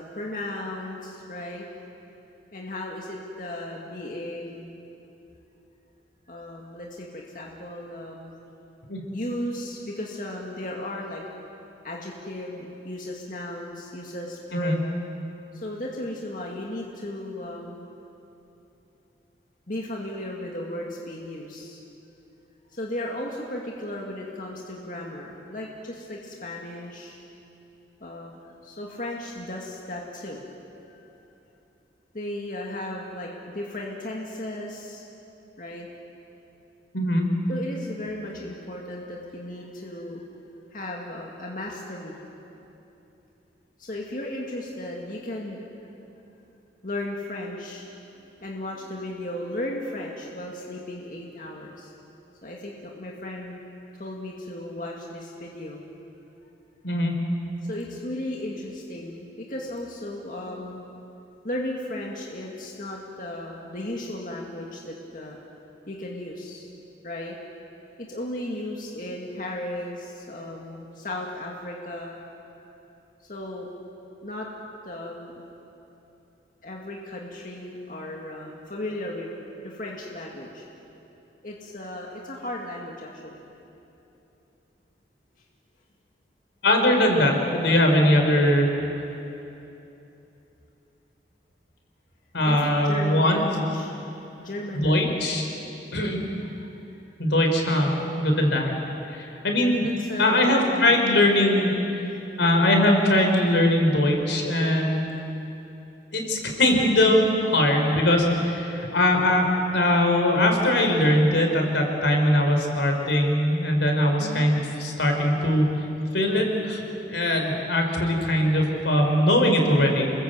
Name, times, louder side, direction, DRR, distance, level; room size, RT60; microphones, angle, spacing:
voice 1, 0.0-1.6 2.5-4.8 6.3-8.4 9.1-11.2 11.8-14.9 15.5-17.9 19.7-21.8 22.7-27.2 28.0-30.4 30.9-31.1 32.1-35.0 35.6-35.9 37.5-40.2 40.7-42.2 43.8-45.6 46.8-48.1 48.4-51.9 52.4-53.6 53.9-55.8 57.6-60.8 61.4-65.4 65.9-66.7 67.0-67.4 68.0-72.2 73.3-73.7 74.2-74.5 74.8-75.4 76.6-80.7 81.4-83.4 92.4-93.9 94.4-95.2 100.0-101.4 114.2-114.5, left 1 dB, 45° left, -2 dB, 2.2 m, -35 dB
voice 2, 86.6-88.7 92.3-93.4 94.7-95.5 95.9-96.2 97.2-98.8 99.1-99.9 100.2-102.1 102.4-105.0 106.1-115.7 116.1-116.8 117.1-120.1, left 1 dB, 85° left, 2 dB, 4.2 m, -21 dB
28.5 x 20.5 x 8.0 m, 2.9 s
head